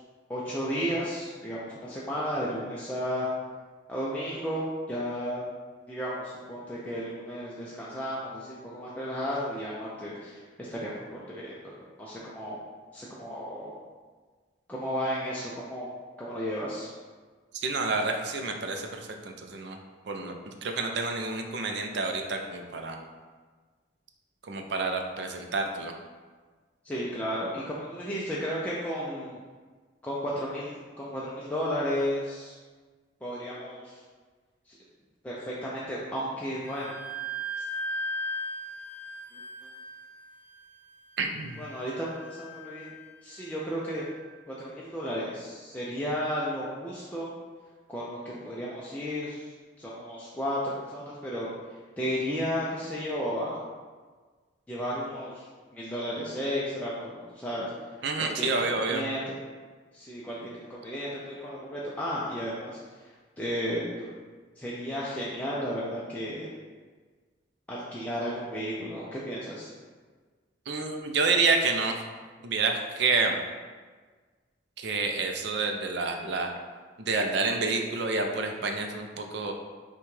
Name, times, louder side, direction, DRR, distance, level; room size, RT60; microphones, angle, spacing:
voice 1, 0.3-3.3 3.9-5.4 5.9-12.6 12.9-13.7 14.7-15.9 16.2-16.9 26.8-29.4 30.0-32.5 33.2-34.0 35.2-37.0 39.3-39.4 41.6-42.9 43.2-44.0 44.5-47.3 47.9-49.5 49.8-51.5 52.0-53.6 54.7-55.5 55.7-57.7 58.2-59.2 59.9-62.8 63.4-64.1 64.6-66.5 67.7-69.7, equal, 10° left, -7 dB, 0.4 m, -33 dB
voice 2, 17.5-19.8 20.1-23.0 24.4-25.9 41.2-41.6 58.0-59.0 70.7-72.0 72.4-73.4 74.8-76.5 77.0-79.5, right 3 dB, 60° right, 4 dB, 0.4 m, -29 dB
Wind instrument woodwind instrument, 36.7-44.1, equal, 40° right, 1.0 m, -38 dB
5.9 x 2.3 x 3.2 m, 1.4 s
head